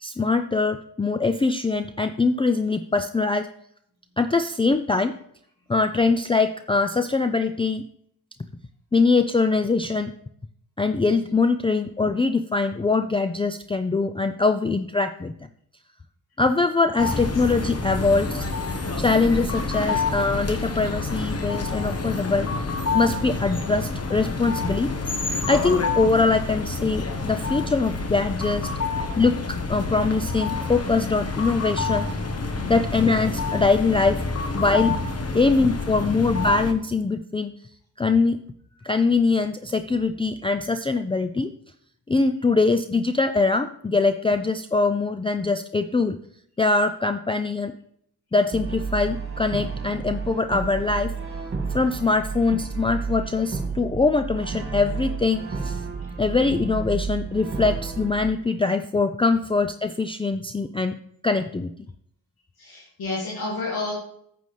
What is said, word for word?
smarter, more efficient, and increasingly personalized. At the same time, uh, trends like uh, sustainability, miniaturization, and health monitoring or redefine what gadgets can do and how we interact with them. However, as technology evolves, challenges such as uh, data privacy, waste, and affordable must be addressed responsibly. I think overall, I can say the future of gadgets look uh, promising, focused on innovation that enhance daily life while aiming for more balancing between conve- convenience, security, and sustainability. In today's digital era, like gadgets are more than just a tool. They are companion that simplify, connect, and empower our life. From smartphones, smartwatches to home automation, everything, every innovation reflects humanity drive for comforts, efficiency, and connectivity. Yes, and overall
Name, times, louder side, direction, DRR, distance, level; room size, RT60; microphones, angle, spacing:
voice 1, 0.0-3.5 4.2-5.1 5.7-7.8 8.9-10.1 10.8-15.3 16.4-18.5 19.0-22.5 22.9-24.9 25.5-28.7 29.1-29.4 29.7-32.1 32.6-34.2 34.5-34.9 35.3-37.5 38.0-38.4 38.8-41.5 42.1-46.2 46.6-47.7 48.3-51.1 51.7-55.8 56.2-61.0 61.2-61.7, left 3 dB, 15° left, 9 dB, 0.5 m, -22 dB
sound 1, 17.0-36.7, left 3 dB, 40° left, 1.2 m, -28 dB
Brass instrument, 48.5-58.3, right 5 dB, 35° right, 2.1 m, -31 dB
voice 2, 62.6-63.9, left 3 dB, 75° left, -4 dB, 2.3 m, -31 dB
9.0 x 7.7 x 3.3 m, 0.68 s
supercardioid pair, 55°, 37 cm